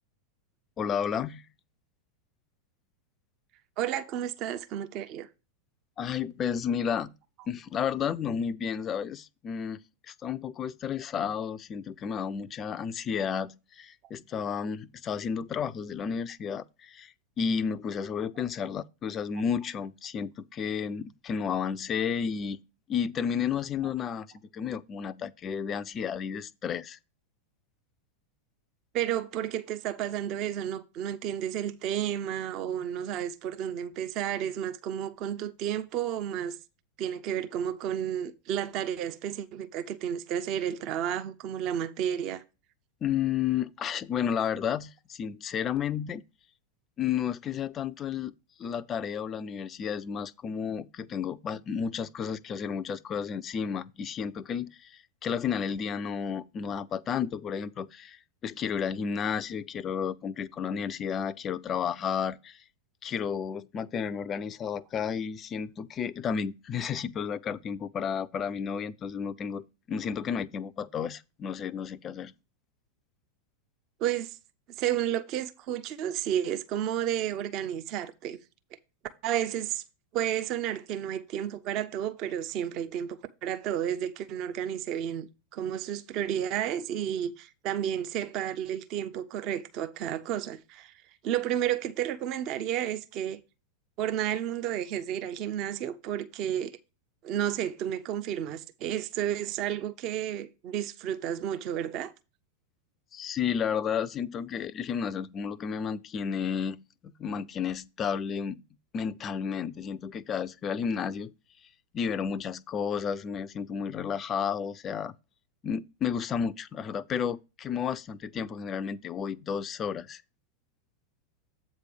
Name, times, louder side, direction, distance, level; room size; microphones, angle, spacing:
voice 1, 0.8-1.4 6.0-7.1 7.5-9.8 10.1-22.6 22.9-27.0 43.0-46.2 47.0-48.3 48.6-62.6 63.0-72.3 103.1-108.6 108.9-111.3 111.9-115.1 115.6-120.2, left 7 dB, 25° left, 0.4 m, -32 dB
voice 2, 3.8-5.3 28.9-36.6 37.0-42.4 74.0-74.4 74.8-78.4 79.2-79.8 80.1-90.9 91.2-93.4 94.0-96.8 97.2-102.1, right 10 dB, 40° right, 0.6 m, -32 dB
8.1 x 3.2 x 6.5 m
figure-of-eight pair, 90°, 0 cm